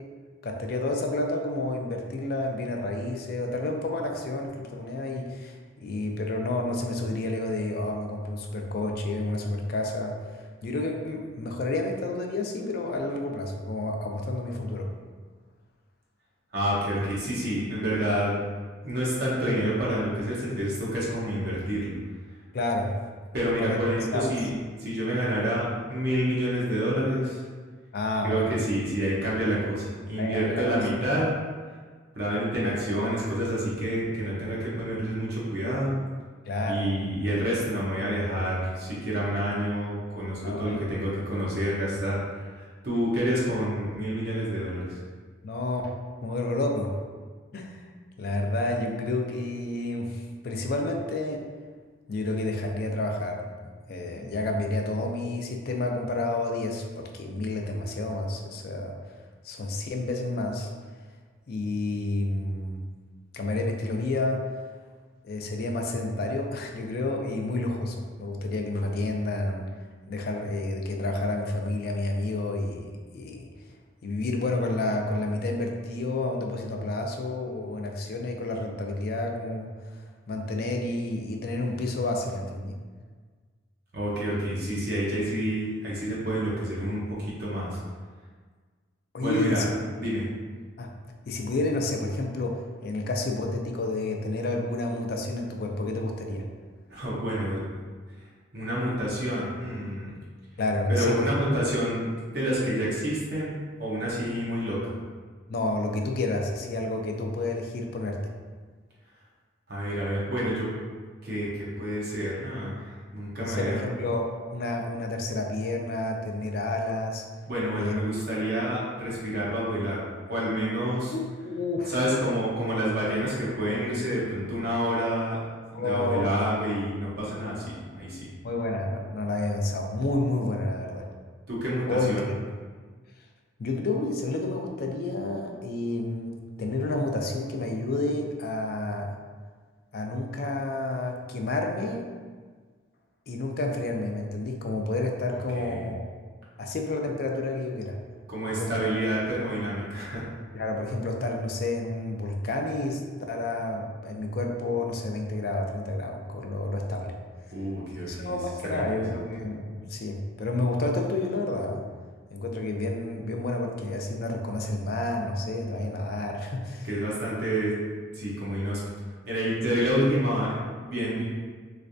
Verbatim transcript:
gastaría toda esa plata como invertirla en bienes raíces o tal vez un poco en acciones, criptomonedas, y, y- pero no, no se me subiría el ego de, oh, me compro un super coche, una super casa. Yo creo que mm, mejoraría mi estado de vida, sí, pero a largo plazo, como apostando a mi futuro. Ah, ok, ok, sí, sí, en verdad no es tanto dinero para lo que es el sentir, esto que es como invertirlo. Claro, Pero mira, para por que ejemplo, sea más. si, si yo me ganara mil millones de dólares, Ah, creo que bueno, sí, sí, ahí cambia la cosa. ahí cambia Invierto la la cosa. mitad, probablemente en acciones, cosas así que, que no tenga que ponerles mucho cuidado. Claro, Y, y el resto no me voy a dejar siquiera un año, conozco todo lo que no, tengo que conocer, gastar. ¿Tú qué eres con mil millones de dólares? no, me vuelvo loco. La verdad, yo creo que principalmente, yo creo que dejaría de trabajar. Eh, ya cambiaría todo mi sistema comparado a diez porque mil es demasiado más, o sea, son cien veces más. Y mm, cambiaría mi estilo de vida, eh, sería más sedentario, yo creo, y muy lujoso. Me gustaría que me atiendan, dejar eh, que trabajara mi familia, mis amigos y, y- y vivir, bueno, con la, con la mitad invertido a un depósito a plazo o en acciones y con la rentabilidad como mantener y, y tener un piso base, ¿me entendí? Ok, ok, sí, sí, ahí, ahí sí, ahí sí se puede enloquecer un poquito más. Oye, Bueno, y mira, si, dime. ah, y si pudiera, no sé, por ejemplo, en el caso hipotético de tener alguna mutación en tu cuerpo, ¿qué te gustaría? Bueno, una mutación. hmm, Claro, sí, Pero una porque mutación de las que ya existen o una así muy loca. no, lo que tú quieras, así algo que tú puedas elegir ponerte. A ver, a ver, bueno, yo, ¿qué, qué puede ser? Ah, nunca No me sé, por había... ejemplo, una, una tercera pierna, tener alas. Bueno, bueno, me eh, gustaría respirar bajo el agua, o al menos, ¿sabes? Uf, Como, como las ballenas que pueden irse de pronto una hora debajo del oh, agua y no pasa nada así, ahí sí. muy buena, no, no la había pensado. Muy, muy buena, la verdad. ¿Tú qué Oh, mutación? increíble. Yo creo que ¿sabes lo que me gustaría? Em, tener una mutación que me ayude a, a nunca quemarme y nunca enfriarme, ¿me entendís? Como poder estar Ok, como a siempre la temperatura que yo quiera. como Por ejemplo, estabilidad termodinámica. claro, por ejemplo, estar, no sé, en un volcán y estar a- en mi cuerpo, no sé, veinte grados, treinta grados, con lo, lo estable. Uh, ok, ok, sí, Eso más que estaría nada, yo creo interesante. que sí. Pero me gustó esto el tuyo, la verdad. Encuentro que es bien, bien bueno porque así uno reconoce el mar, no sé, te vaya a nadar. Que es bastante, sí, como inhóspito. Mira, y te doy la última, bien,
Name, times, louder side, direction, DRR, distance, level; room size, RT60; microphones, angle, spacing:
voice 1, 0.4-14.9 22.5-22.9 23.6-23.8 24.1-24.3 27.9-28.5 30.2-30.8 36.5-36.9 40.4-40.8 45.4-45.9 46.2-47.0 47.5-47.8 48.2-51.4 52.1-53.4 53.9-58.9 59.4-60.7 61.5-62.8 63.3-64.5 65.2-69.7 70.1-73.5 74.0-82.7 89.1-89.6 90.8-90.9 91.3-96.4 100.6-101.3 101.5-101.6 105.5-108.2 113.4-117.2 117.8-117.9 121.1-122.0 125.7-126.5 128.4-131.0 131.9-132.2 133.6-139.1 139.9-142.0 143.3-146.1 146.6-148.0 148.5-148.7 150.5-153.0 153.3-157.1 158.0-161.8 162.3-166.9, left 2 dB, 55° left, 2 dB, 0.4 m, -30 dB
voice 2, 16.5-18.4 18.8-21.9 23.3-24.5 24.8-27.4 28.2-31.3 32.2-35.9 36.7-45.0 83.9-87.0 87.4-87.7 89.2-89.6 90.0-90.2 96.9-97.6 98.5-100.1 100.9-102.1 102.3-103.5 103.8-104.9 109.7-110.7 111.2-113.8 117.5-120.0 120.3-121.1 121.9-125.4 125.8-127.7 128.0-128.3 131.5-132.3 145.5-145.9 148.3-150.3 157.5-158.4 158.6-159.0 166.8-167.7 168.1-168.8 169.3-170.6 170.8-171.2, equal, 55° right, -6 dB, 0.8 m, -28 dB
3.3 x 3.2 x 2.6 m, 1.5 s
head